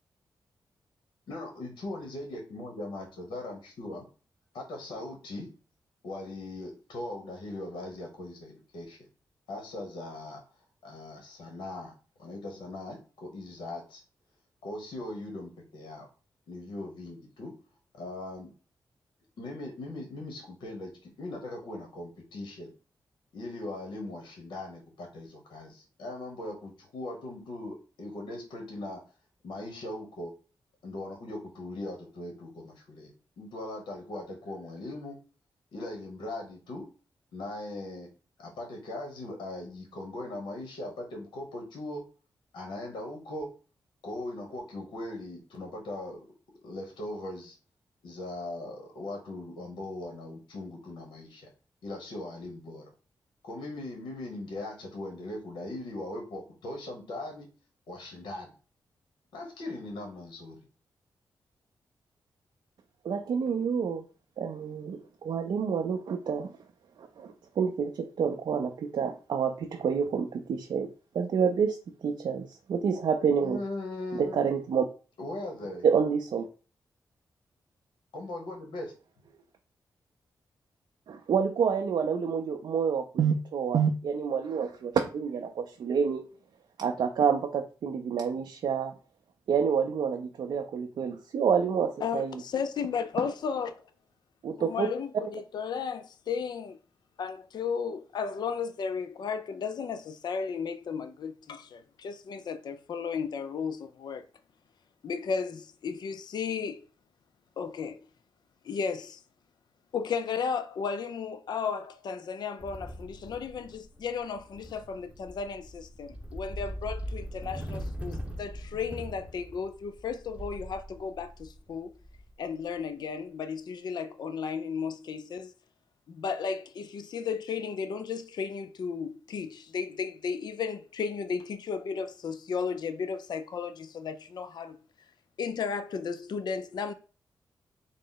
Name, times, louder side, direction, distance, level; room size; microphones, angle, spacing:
voice 1, 1.3-4.1 4.5-5.5 6.0-9.0 9.5-10.4 10.8-11.9 12.2-14.0 14.6-16.1 16.5-17.5 17.9-18.5 19.4-22.7 23.3-29.0 29.4-30.3 30.8-33.1 33.4-35.2 35.7-36.9 37.3-38.1 38.4-42.0 42.5-43.5 44.0-46.2 46.6-47.6 48.0-51.5 51.8-52.9 53.4-57.5 57.9-58.5 59.3-60.6 73.4-74.5 75.2-75.9 78.1-78.9, left 2 dB, 85° left, 1.0 m, -39 dB
voice 2, 63.0-64.0 64.4-66.5 67.0-70.9 71.1-71.8 72.0-73.6 74.1-74.9 75.8-76.5 81.1-86.3 86.8-88.9 89.5-92.4 94.4-94.9, right 6 dB, 70° right, 0.4 m, -28 dB
voice 3, 92.0-93.8 94.6-96.8 97.2-104.2 105.0-106.9 107.6-108.0 108.6-109.2 109.9-121.9 122.4-125.5 126.1-134.8 135.4-136.9, left 6 dB, 65° left, 0.4 m, -34 dB
sound 1, 112.6-122.8, equal, 15° right, 0.7 m, -41 dB
3.8 x 2.0 x 3.8 m
cardioid pair, 65°, 8 cm